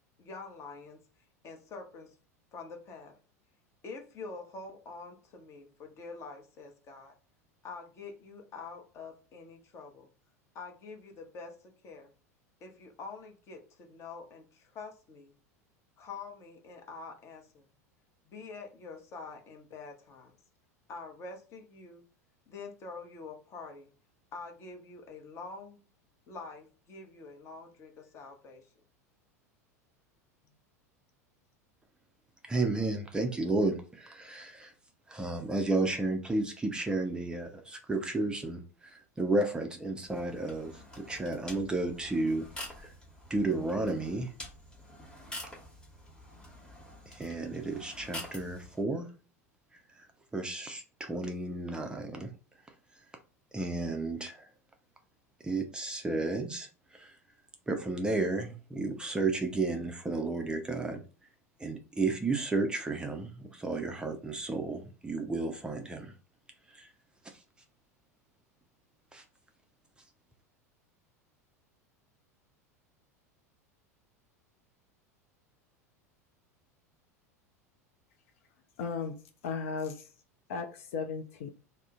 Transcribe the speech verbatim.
young lions and serpents from the path. If you'll hold on to me for dear life, says God, I'll get you out of any trouble. I'll give you the best of care. If you only get to know and trust me, call me and I'll answer. Be at your side in bad times. I'll rescue you, then throw you a party. I'll give you a long life, give you a long drink of salvation. Amen. Thank you, Lord. Um, as y'all are sharing, please keep sharing the uh, scriptures and the reference inside of the chat. I'm going to go to Deuteronomy, and it is chapter four, verse twenty-nine. And it says, but from there you search again for the Lord your God. And if you search for him with all your heart and soul, you will find him. Um, I have Acts seventeen,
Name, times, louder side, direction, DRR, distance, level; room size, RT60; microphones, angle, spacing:
voice 1, 0.2-1.0 1.4-2.2 2.5-3.1 3.8-7.1 7.6-10.1 10.5-11.6 11.8-12.1 12.6-15.3 16.0-17.6 18.2-20.3 20.9-22.0 22.5-23.9 24.3-25.8 26.3-28.7, left 4 dB, 35° left, 3 dB, 0.8 m, -46 dB
voice 2, 32.4-34.7 35.1-42.5 42.8-42.9 43.3-44.3 47.1-49.1 49.9-52.3 53.5-54.5 55.4-57.2 57.7-61.0 61.6-66.1 66.7-66.9 67.2-67.4 69.1-69.2, right 2 dB, 10° right, 5 dB, 0.4 m, -32 dB
sound 1, 40.1-48.8, left 1 dB, 10° left, 1.0 m, -47 dB
voice 3, 78.8-79.2 79.4-80.0 80.5-81.5, left 5 dB, 55° left, 6 dB, 0.4 m, -35 dB
2.4 x 2.0 x 3.7 m, 0.37 s
figure-of-eight pair, 80°, 9 cm